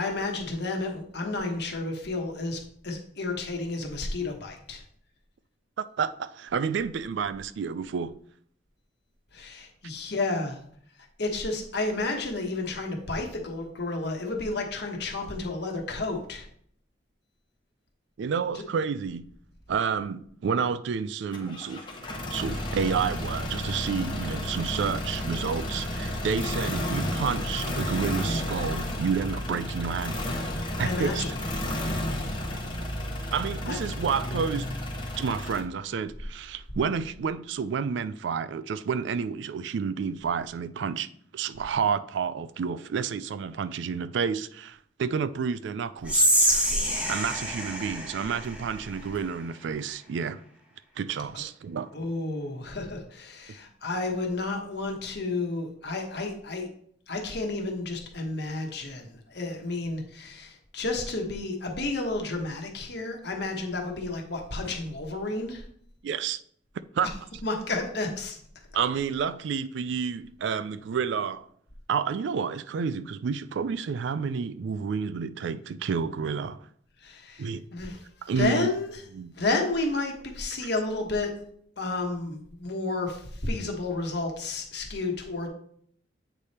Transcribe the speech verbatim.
I imagine to them, it, I'm not even sure it would feel as, as irritating as a mosquito bite. Have you been bitten by a mosquito before? Yeah. It's just, I imagine that even trying to bite the gorilla, it would be like trying to chomp into a leather coat. You know what's crazy? Um, when I was doing some sort of, sort of A I work, just to see, you know, some search results, they said if you punch the gorilla's skull, you'd end up breaking your hand. I mean, this is what I posed to my friends. I said, when a when so when men fight, or just when any sort of human being fights and they punch sort of a hard part of your, let's say someone punches you in the face, they're gonna bruise their knuckles, and that's a human being. So imagine punching a gorilla in the face. Yeah, good chance. Oh, I would not want to. I I I I can't even just imagine. I mean, just to be uh, being a little dramatic here, I imagine that would be like what, punching Wolverine? Yes. Oh my goodness. I mean, luckily for you, um, the gorilla. I, you know what? It's crazy because we should probably say how many Wolverines would it take to kill a gorilla? We, then, then we might be, see a little bit um, more feasible results skewed toward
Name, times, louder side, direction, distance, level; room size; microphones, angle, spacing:
voice 1, 0.0-4.8 9.3-10.6 11.2-16.5 30.8-31.4 33.7-33.8 51.9-56.7 57.1-65.6 67.4-68.4 77.0-78.0 78.4-79.0 79.4-81.3 81.8-85.5, left 2 dB, 60° left, 1.2 m, -31 dB
voice 2, 5.8-8.1 18.2-19.3 19.7-21.9 22.3-30.5 30.8-31.2 33.3-34.7 35.2-41.1 41.3-46.7 47.1-50.4 51.0-51.9 66.0-66.4 66.9-67.1 68.7-71.5 71.9-76.7 77.4-77.6 78.2-78.7 79.1-79.3, right 6 dB, 65° right, 0.3 m, -30 dB
sound 1, 21.3-35.6, left 1 dB, 25° left, 1.0 m, -32 dB
Whispering, 46.0-49.3, equal, 5° right, 1.1 m, -26 dB
8.1 x 3.4 x 4.2 m
head